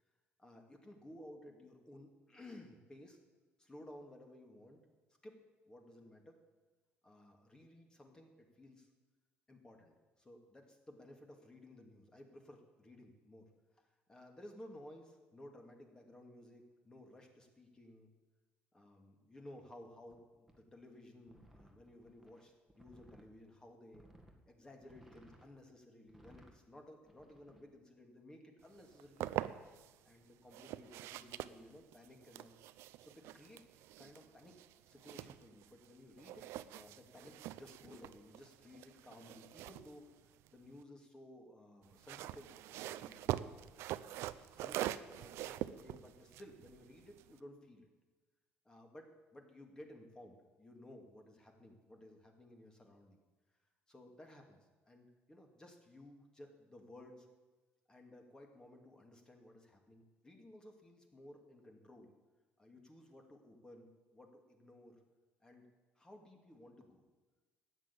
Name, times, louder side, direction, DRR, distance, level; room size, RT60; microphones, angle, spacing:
voice 1, 0.4-3.2 3.6-4.8 5.2-6.4 7.0-8.9 9.5-18.1 18.7-24.1 24.5-29.5 30.0-32.6 33.0-33.6 34.0-34.6 34.9-43.5 44.0-47.9 48.6-53.2 53.9-57.3 57.9-62.1 62.6-65.0 65.4-67.1, left 1 dB, 15° left, 3 dB, 2.4 m, -57 dB
sound 1, 20.1-20.2 20.5-20.6 21.3-23.3 23.9-24.4 24.8-25.5 26.1-26.6 27.0-27.6, right 1 dB, ahead, 1.9 m, -62 dB
sound 2, 28.8-29.9 30.5-35.9 36.2-40.8 41.8-47.4, right 14 dB, 80° right, 0.5 m, -44 dB
12.5 x 9.2 x 8.5 m, 1.2 s
cardioid pair, 115°, 4 cm